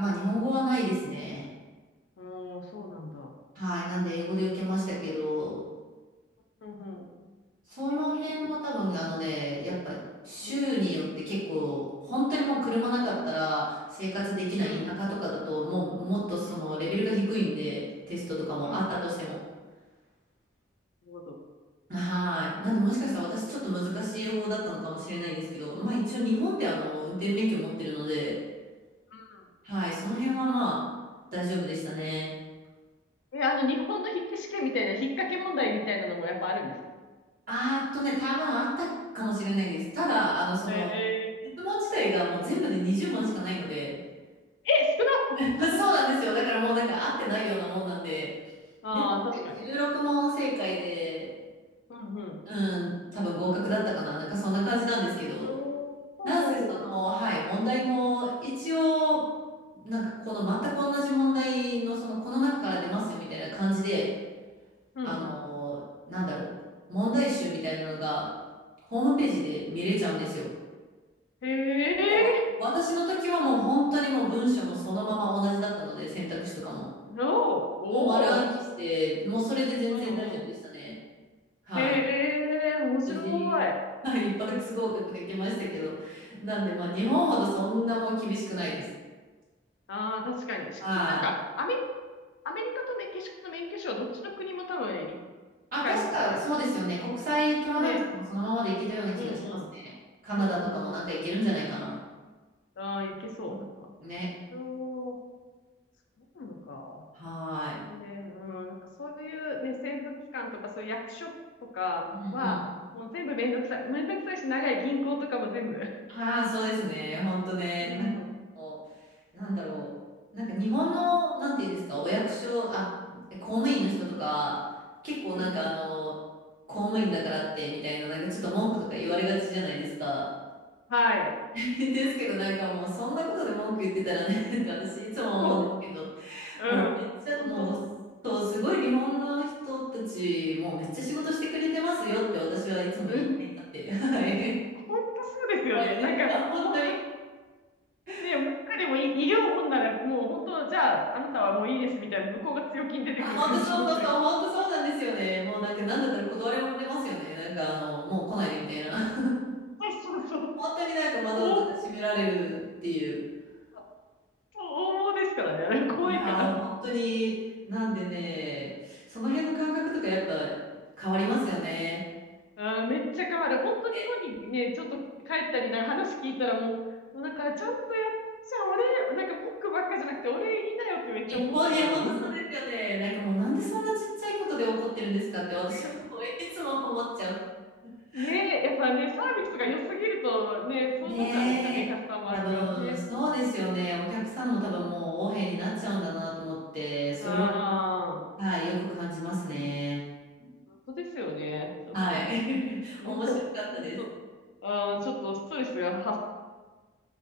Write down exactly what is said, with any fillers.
まあ、日本語はないですね。はい。なんで英語で受けましたけど、その辺も多分、あのね、やっぱ州によって結構、本当にもう車なかったら生活できない田舎とかだと、もうもっとそのレベルが低いんで、テストとかもあったとしても。はい。なんでもしかしたら私ちょっと難しい方だったのかもしれないですけど、まあ一応日本であの、運転免許持ってるので、はい、その辺はまあ、大丈夫でしたね。え、あの、日本の筆記試験みたいな引っ掛け問題みたいなのもやっぱあるんですか？あーっとね、多分あったかもしれないです。ただ、あの、その、え質問自体がもう全部でにじゅう問しかないので、ー、え、少なっ。そうなんですよ。だからもうなんか合ってないようなもんなんで、でもああ、確かに。じゅうろく問正解で、うんうん。うん、多分合格だったかな。なんかそんな感じなんですけど、なぜそおー。の、はい、問題も一応、なんかこの全く同じ問題のその、この中から出ますよみたいな感じで、あうんうん。の、なんだろう、問題集みたいなのが、ホームページで見れちゃうんですよ。へえ。私の時はもう本当にもう文章もそのまま同じだったので、選択肢とかも。おもう丸おー。暗記して、もうそれで全然大丈夫でしたね。へはい。え、面白無事、い。はい、一発合格できましたけど、なんで、まあ、日本ほどそんなもん厳しくないです。ああ、確かに。しかもなんか、はい。アメ、アメリカとメキシコの免許証はどっちの国も多分あ、使えますよ確かね。そうですよね。国際トラベルとかね。もそのままで行けたような気がしますうんうん。ね。カナダとかもなんか行けるんじゃないかな。ああ、いけそう、なんか。ね。そう、そうなのか。はーい。で、うん、なんかそういうね、政府機関とか、そういう役所とかうんうは、ん。もう全部めんどくさい。めんどくさいし、長い銀行とかも全部。ああ、そうですね。ほんとね。なんかうん。もう、なんだろう。なんか日本の、なんていうんですか、お役所、あ、公務員の人とか、結構なんかあうんうん。の、公務員だからって、みたいな、なんかちょっと文句とか言われがちじゃないですか。はい。ですけどなんかもうそんなことで文句言ってたらね、なんか私いつも思うんですそけど、う。うもうめっん。ちゃ、もう、本当。そう、すごい日本の人たち、もうめっちゃ仕事してくれてますよって私はいつも言いたうん。いなって。はい。本当そうですよね。なんか、本当に。ね、文句でもいい、医療もんなら、もう本当、じゃあ、あなたはもういいですみたいな、向こうが強気に出てくあ、る感本当そうそうそう、じしますよ。本当そうなんですよね。もうなんか、なんだったら断りも出ますよね。なんかあの、もう来ないでみたいな。そうそうそう。本当になんか窓とかお、閉められるっていう。大物ですからね。あれ怖いから。いやー、本当に、なんでね、その辺の感覚とかやっぱ変わりますよね。あー、めっちゃ変わる。本当日本にね、ちょっと帰ったり、なんか話聞いたらもう、もうなんかちゃんとやっちゃ俺、なんか文句ばっかじゃなくて、俺いいなよってめっちゃ思っ一方にちゃうから、本当そうですよね。なんかもうなんでそんなちっちゃいことで怒ってるんですかって私はもういつも思っちゃう。ねえ、やっぱね、サービスが良すぎるとね、そう思っちゃうんですかね、カスねえ。タマー多分、にね。そうですよね。お客さんも多分もう横柄になっちゃうんだなと思って、それは、ああ、はい、よく感じますね。本当ですよね。ちょっと、はい。面白もっと、かったです。ちょっと、あーちょっとストレスが発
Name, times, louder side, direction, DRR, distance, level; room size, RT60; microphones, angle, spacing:
voice 1, 0.0-1.5 3.5-5.6 7.7-10.0 10.2-19.4 21.9-28.4 29.6-30.8 31.3-32.3 37.5-40.9 41.6-44.0 45.4-48.3 48.9-49.0 49.3-51.3 52.5-55.5 56.2-59.2 59.7-64.1 65.0-65.8 66.1-66.5 66.9-68.3 68.9-70.5 72.1-72.3 72.6-76.9 77.9-78.4 78.8-80.9 81.7-81.9 83.1-83.5 84.0-88.9 90.8-91.3 95.7-99.4 99.7-99.9 100.2-102.0 104.0-104.3 107.1-107.8 112.1-112.6 116.1-118.1 118.6-118.7 119.3-119.9 120.3-122.9 123.4-124.6 125.0-126.1 126.7-130.3 131.5-135.6 135.9-136.8 137.3-137.8 138.2-144.6 145.7-146.9 148.1-148.4 153.2-159.4 160.6-161.5 161.8-163.2 166.0-167.4 167.7-170.5 171.0-172.0 173.9-174.0 181.3-187.4 188.1-188.3 189.1-189.2 191.0-191.9 192.3-197.5 198.4-200.0 201.9-203.3 203.7-204.0, equal, 50° right, -9 dB, 1.0 m, -29 dB
voice 2, 2.2-3.3 4.8-5.0 6.6-7.1 7.9-8.3 10.4-10.6 14.6-14.9 18.6-19.1 21.1-21.3 29.1-29.4 33.3-36.8 40.7-41.3 43.2-43.4 44.6-45.4 45.7-45.8 48.8-49.6 51.9-52.4 55.4-56.8 65.0-65.3 69.2-69.3 71.4-72.4 77.1-78.5 79.9-80.4 81.7-83.8 89.9-91.8 92.4-95.2 95.8-96.4 97.8-98.0 99.1-99.7 100.4-101.4 102.8-103.6 104.5-105.2 106.4-107.0 107.9-108.7 109.0-111.3 111.7-112.6 112.9-115.9 117.8-118.3 125.3-125.7 130.9-131.3 135.4-135.6 136.6-137.0 137.4-137.9 143.0-143.4 144.9-146.3 146.6-146.9 148.2-154.1 159.8-160.5 161.4-161.6 163.7-163.8 164.5-166.5 172.6-175.0 175.3-176.8 177.1-178.1 178.5-182.3 185.7-185.9 188.1-193.0 197.2-198.2 200.9-202.3 203.0-203.4 203.7-204.1 204.6-206.2, left 2 dB, 80° left, 3 dB, 0.3 m, -30 dB
2.4 x 2.3 x 2.5 m, 1.3 s
head